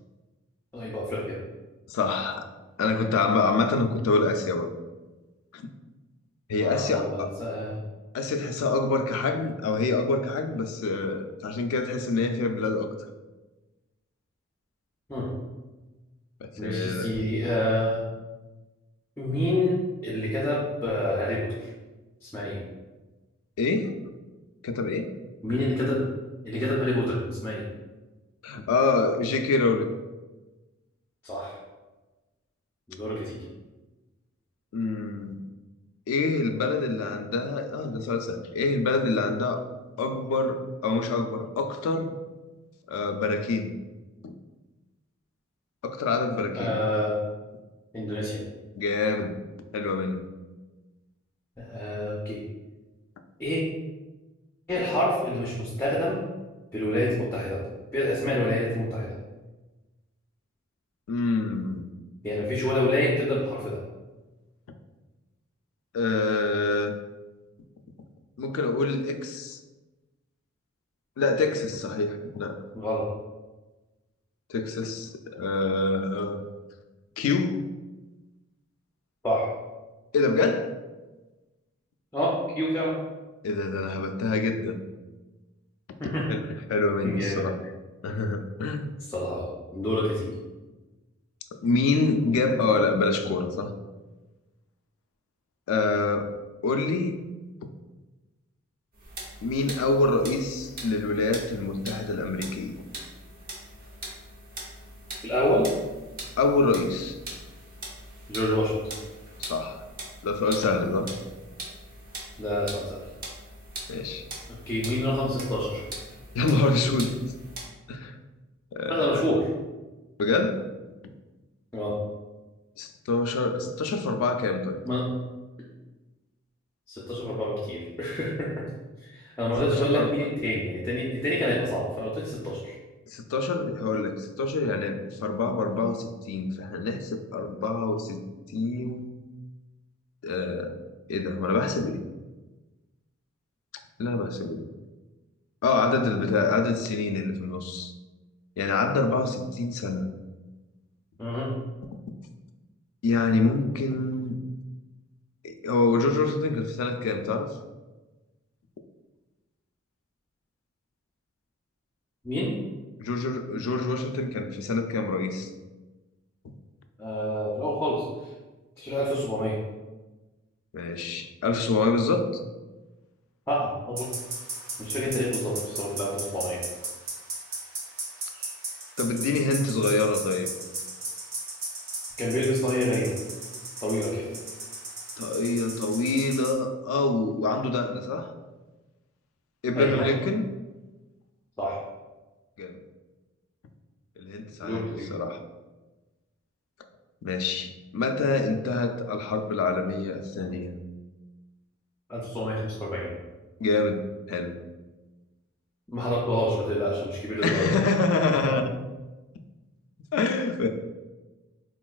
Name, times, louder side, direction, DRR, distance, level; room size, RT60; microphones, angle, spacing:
voice 1, 0.7-1.4 6.5-7.8 15.1-15.3 16.6-18.0 19.2-21.7 22.2-22.6 25.4-26.1 26.4-27.6 31.2-31.6 32.9-33.4 46.6-47.2 47.9-48.4 51.6-52.4 53.4-53.6 54.7-56.2 56.7-57.6 57.9-59.1 62.2-63.8 72.7-73.1 79.2-79.5 82.1-83.0 86.0-86.3 87.0-87.5 89.1-90.3 105.2-105.7 108.3-108.9 112.4-113.0 114.5-115.8 118.9-119.5 121.7-122.0 124.8-125.1 126.9-128.7 129.1-132.7 151.2-151.5 162.2-162.5 167.0-168.3 168.8-169.6 173.5-174.1 174.8-176.6 182.2-183.2 183.8-184.3 189.7-190.1 191.6-191.8 194.6-195.1 202.1-203.1 205.9-207.7, left 1 dB, 10° left, -5 dB, 0.4 m, -28 dB
voice 2, 1.9-2.4 2.8-4.7 5.5-5.6 6.5-7.3 8.1-12.9 16.4-17.1 23.6-24.0 24.6-25.2 28.4-29.9 34.7-35.4 36.1-39.6 40.0-42.2 42.9-43.7 44.2-44.3 45.8-46.8 48.8-49.4 49.7-50.2 61.1-61.9 65.9-67.0 68.4-69.6 71.2-72.6 74.5-76.4 77.2-77.6 80.1-80.7 83.4-84.8 86.3-86.4 86.7-87.6 88.0-88.9 91.6-93.7 95.7-96.3 96.6-97.3 99.4-102.8 106.4-107.2 109.4-109.8 110.2-111.1 113.9-114.3 116.3-117.2 117.9-118.2 118.7-119.2 120.2-120.7 121.0-121.1 122.8-124.8 129.7-130.3 133.1-138.2 138.5-139.1 140.2-140.8 141.1-142.1 144.0-144.7 145.6-147.9 148.6-150.1 153.0-154.4 155.4-157.5 163.0-165.5 166.4-166.5 170.7-172.3 179.0-180.5 185.2-188.3 189.6-190.4 192.6-192.8 194.2-195.4 197.2-200.8 203.6-204.6 207.4-208.7 210.1-210.7, left 3 dB, 90° left, 8 dB, 0.3 m, -26 dB
sound 1, 98.9-117.7, right 1 dB, 45° right, 0.6 m, -42 dB
sound 2, 174.0-186.5, right 2 dB, 80° right, 1.0 m, -36 dB
3.9 x 2.4 x 2.3 m, 1.1 s
head